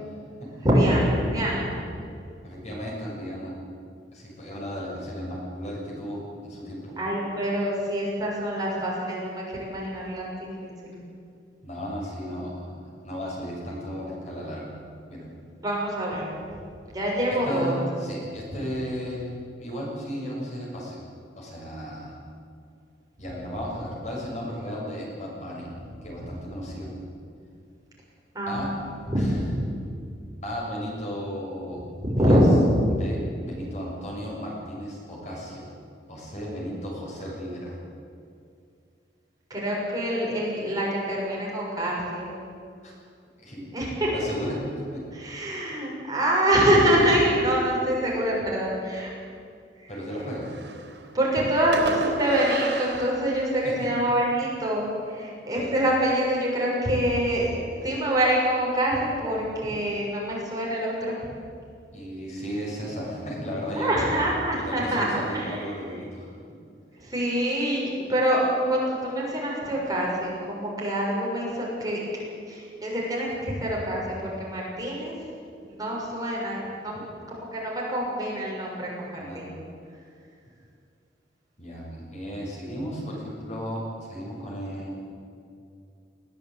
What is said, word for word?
Rihanna, Rihanna. Efectivamente, Rihanna. Sí, fue una de las canciones más populares que tuvo en su tiempo. Ay, pero si estas son las fáciles, no me quiero imaginar las difíciles. No, no, sí, no, no va a subir tanto la escala, la verdad. Mira, Vamos a ver. Ya llevo dos. este, sí, este, igual sí, yo puse fácil. O sea, ya, mira, vamos a ver. ¿Cuál es el nombre real de Bad Bunny? Que es bastante conocido. A, Ah, A. Benito Díaz. B. Benito Antonio Martínez Ocasio. O C. Benito José Rivera. creo que el, el- la que termina en Ocasio. ¿Estás segura? Ay, no, no estoy segura, en verdad. Pero te lo juego. Porque todas pusiste Benito, entonces yo sé que se llama Benito. Ese es el apellido, yo creo que sí me voy a ir con Ocasio porque no me suena el otro. Y sí, es César. La verdad, yo, yo también soy fanático de Benito. Sí, pero cuando tú mencionaste Ocasio, como que algo me hizo clic. Yo decía, tienes que ser Ocasio porque Martínez no suena, no, como que no me combina el nombre con No. Martínez. Ya. Eh, seguimos, por ejemplo, seguimos con el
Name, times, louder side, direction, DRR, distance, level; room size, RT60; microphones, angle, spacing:
voice 1, 0.6-1.7 7.0-10.5 10.8-10.9 15.6-16.3 16.9-17.7 28.3-29.6 32.0-32.6 39.5-42.3 43.7-44.1 45.1-49.1 49.8-49.9 51.1-61.2 63.7-65.0 65.3-65.5 67.0-72.0 72.5-75.1 75.7-79.6, right 1 dB, 20° right, -4 dB, 6.7 m, -25 dB
voice 2, 2.4-3.6 4.1-7.0 11.6-14.7 15.1-15.3 17.4-19.3 19.6-21.0 21.4-22.2 23.2-25.7 26.0-26.9 28.5-28.7 29.2-29.4 30.4-31.8 32.1-32.4 32.9-35.6 36.1-37.8 42.8-42.9 43.4-43.7 44.1-44.6 44.9-45.0 49.9-50.5 53.6-53.7 55.5-55.8 61.9-64.1 64.5-66.3 76.9-77.0 79.1-79.4 81.6-84.9, equal, 40° left, -3 dB, 6.9 m, -34 dB
Fireworks, 50.1-51.1 51.7-53.9, right 3 dB, 85° right, 3.8 m, -32 dB
20.5 x 17.5 x 9.3 m, 2.4 s
head